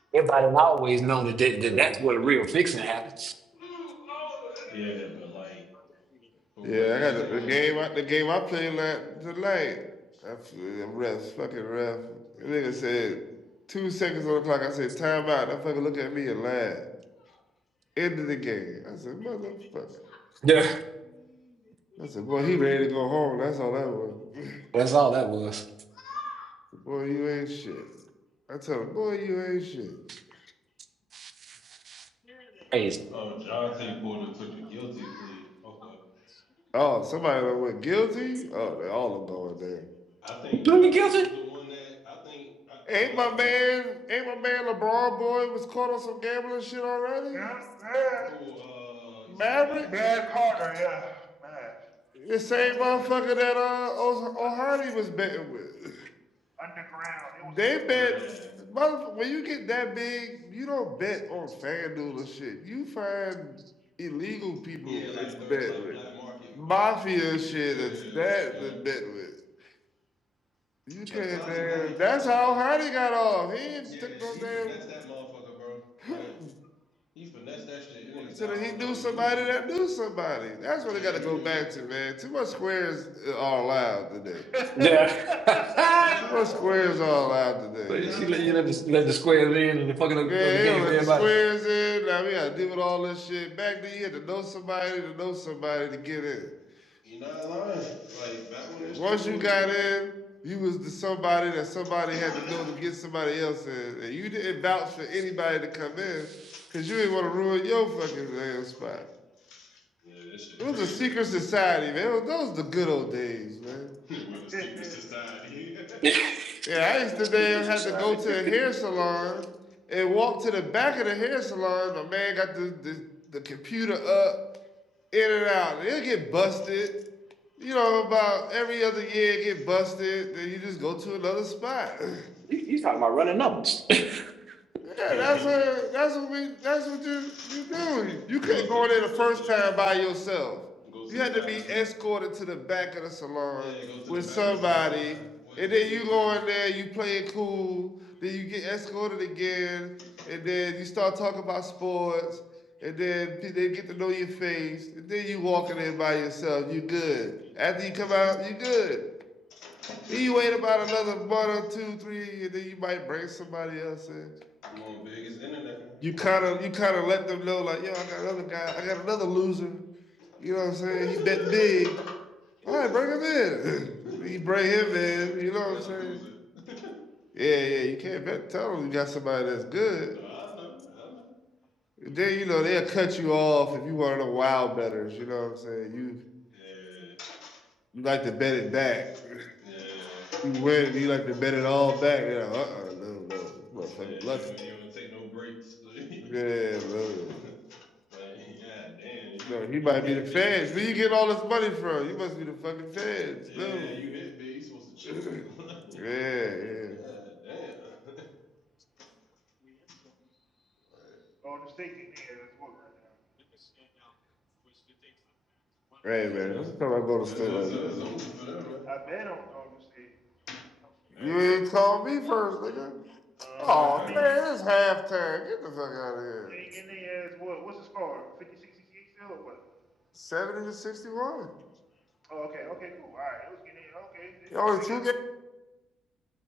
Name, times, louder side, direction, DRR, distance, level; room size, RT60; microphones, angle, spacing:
voice 1, 0.1-3.3 20.4-20.8 24.7-25.6 30.1-30.2 31.1-31.3 31.9-32.0 32.7-33.0 40.6-41.3 84.8-85.1 85.5-86.2 87.9-91.3 116.0-116.6 116.8-117.0 117.8-118.1 132.5-134.3, right 5 dB, 55° right, 10 dB, 0.5 m, -23 dB
voice 2, 1.3-1.8 2.7-2.8 3.6-5.6 6.6-8.1 17.2-17.4 20.0-20.2 22.3-22.6 25.9-26.6 27.1-27.2 27.6-27.9 33.1-36.4 40.2-43.6 48.3-50.0 52.5-53.1 53.8-53.9 57.9-58.5 64.8-67.3 67.6-68.8 71.1-72.6 73.9-76.4 77.1-79.4 80.9-81.7 86.0-87.1 87.9-88.8 90.4-91.4 97.0-99.9 102.1-102.8 104.2-104.3 106.0-106.9 108.0-108.9 109.4-111.3 113.6-113.8 114.1-116.2 117.3-117.9 119.0-119.4 126.6-126.8 132.5-133.1 134.9-135.5 136.6-139.7 140.8-141.8 143.6-146.3 150.0-150.3 157.0-157.1 158.6-158.8 159.5-160.3 160.8-161.0 164.6-166.3 167.9-168.4 168.7-169.1 170.2-170.4 170.9-172.1 172.4-173.0 174.0-175.3 175.6-177.0 180.0-181.3 186.5-187.6 189.6-192.0 192.5-192.9 193.3-196.3 196.7-200.6 202.4-202.5 202.9-206.0 206.9-208.3 209.0-209.1 209.9-210.0 210.9-211.2 216.2-216.7 217.2-218.9 220.5-220.7 221.1-221.4 223.7-224.2, left 3 dB, 90° left, 3 dB, 1.3 m, -41 dB
voice 3, 6.6-9.8 10.2-13.2 13.7-16.8 18.0-19.9 21.9-24.6 26.9-27.9 28.5-29.9 32.3-32.7 36.7-39.9 42.9-47.4 49.3-49.9 52.2-56.1 57.5-58.1 58.7-63.6 64.0-66.0 66.5-69.3 70.9-74.9 76.0-76.5 78.2-84.5 86.2-88.2 90.2-96.5 98.8-100.1 100.4-106.3 106.7-109.0 110.6-113.9 116.7-119.4 119.9-123.0 123.3-124.4 125.1-126.9 127.6-132.3 134.8-140.6 141.1-143.7 144.1-145.2 145.6-147.9 148.2-149.9 150.3-152.4 152.8-159.0 160.1-164.3 166.0-169.8 170.4-171.9 172.6-174.0 174.2-176.2 177.4-180.1 182.0-186.2 188.0-189.5 190.4-194.4 196.2-197.4 199.5-203.9 205.0-205.4 206.0-207.0 216.0-218.1 221.2-223.0 223.6-226.6 230.2-231.5 234.5-235.1, left 3 dB, 35° left, 9 dB, 0.7 m, -28 dB
voice 4, 47.3-48.3 49.9-51.9 52.5-52.6 54.4-54.5 56.6-57.6 58.0-58.2 84.3-86.4 114.5-115.2 116.7-117.2 170.9-171.0 211.4-213.1 216.3-216.5 218.9-220.1 223.4-224.4 226.5-229.6 232.3-235.0, right 3 dB, 20° right, 3 dB, 1.2 m, -35 dB
6.4 x 4.0 x 6.3 m, 1.0 s
cardioid pair, 90°, 0 cm